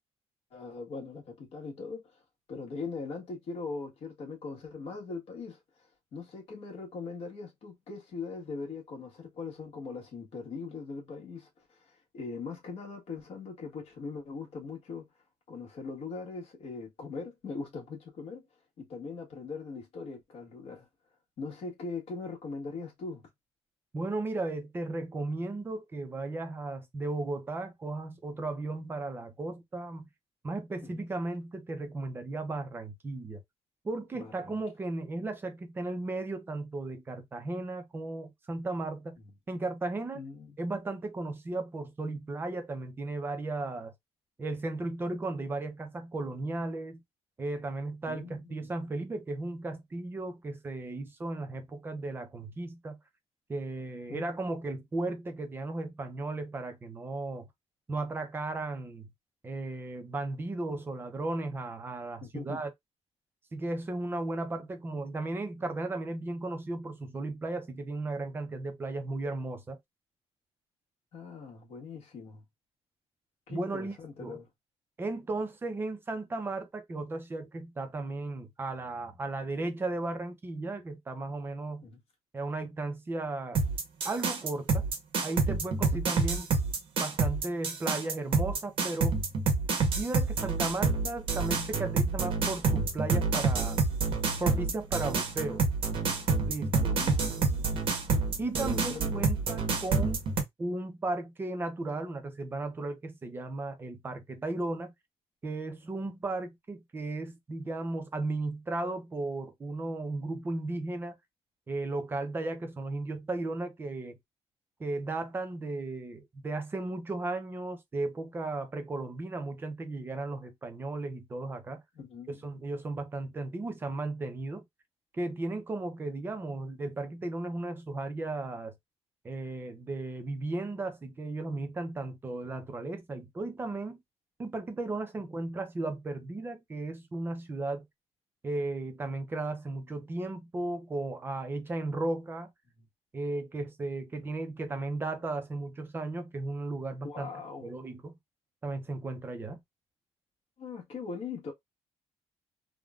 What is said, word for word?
ah, bueno, la capital y todo, pero de ahí en adelante quiero, quiero también conocer más del país. No sé, ¿qué me recomendarías tú? ¿Qué ciudades debería conocer? ¿Cuáles son como las imperdibles del país? Eh, más que nada pensando que pues a mí me gusta mucho conocer los lugares, eh, comer, me gusta mucho comer y también aprender de la historia de cada lugar. No sé qué, qué me recomendarías tú. Bueno, mira, eh, te recomiendo que vayas a- de Bogotá, cojas otro avión para la costa. Más Ujú. específicamente te recomendaría Barranquilla, porque está como que Barranquilla. en- es la ciudad que está en el medio tanto de Cartagena como Santa Marta. Mm, En Cartagena mm, es bastante conocida por sol y playa, también tiene varias, el centro histórico donde hay varias casas coloniales. Eh, también está el Castillo mm, San Felipe, que es un castillo que se hizo en las épocas de la conquista, que era mm, como que el fuerte que tenían los españoles para que no, no atracaran eh, bandidos o ladrones a, a la ujú, ciudad. Así que eso es una buena parte, como también en Cartagena también es bien conocido por su sol y playa, así que tiene una gran cantidad de playas muy hermosas. ah, buenísimo. Qué Bueno, interesante, la listo. verdad. Entonces en Santa Marta, que es otra ciudad que está también a la, a la derecha de Barranquilla, que está más o menos Ujú, a una distancia algo corta, ahí te puedes conseguir también bastantes playas hermosas, pero digo que Santa Marta también se caracteriza más por sus playas para, propicias para buceo. Listo. mm, Y también interesante. cuentan con un parque natural, una reserva natural que se llama el Parque Tayrona, que es un parque que es, digamos, administrado por uno, un grupo indígena eh, local de allá, que son los indios Tayrona, que, que datan de, de hace muchos años, de época precolombina, mucho antes que llegaran los españoles y todos acá. Ellos Ujú, son, ellos son bastante antiguos y se han mantenido, que tienen como que, digamos, el Parque Tayrona es una de sus áreas eh, de vivienda, así que ellos lo administran tanto la naturaleza y todo. Y también el Parque Tayrona se encuentra Ciudad Perdida, que es una ciudad eh, también creada hace mucho tiempo, co- ah, hecha en roca, eh, que, se, que, tiene, que también data de hace muchos años, que es un lugar bastante wow. arqueológico, también se encuentra allá. Ah, qué bonito.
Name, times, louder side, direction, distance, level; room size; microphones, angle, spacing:
voice 1, 0.5-2.2 2.5-5.6 6.1-15.1 15.5-18.5 18.8-20.9 21.4-23.3 30.9-31.0 34.1-34.5 39.2-39.3 40.1-40.6 48.1-48.7 54.1-54.3 62.2-62.6 71.1-72.4 73.5-74.5 81.8-82.0 86.1-86.2 96.9-97.9 98.4-99.1 106.0-106.1 121.9-122.6 142.8-142.9 147.0-147.7 150.6-151.5, left 4 dB, 55° left, 1.4 m, -41 dB
voice 2, 23.9-30.1 30.4-33.4 33.8-39.2 39.5-40.2 40.6-43.9 44.4-47.0 47.4-53.0 53.5-57.5 57.9-59.1 59.4-62.7 63.5-69.8 73.5-73.9 74.2-74.4 75.0-81.8 82.3-83.6 84.0-84.9 85.2-86.5 87.0-89.2 89.8-93.8 94.4-95.6 96.5-97.0 98.4-100.2 100.6-104.9 105.4-111.2 111.7-114.2 114.8-121.8 122.3-124.6 125.1-128.7 129.2-134.0 134.4-137.9 138.4-142.5 143.1-147.3 147.6-148.1 148.6-149.6, right 2 dB, 20° right, 0.6 m, -35 dB
sound 1, 83.6-100.4, right 4 dB, 50° right, 0.9 m, -28 dB
3.5 x 2.2 x 2.4 m
cardioid pair, 170°, 12 cm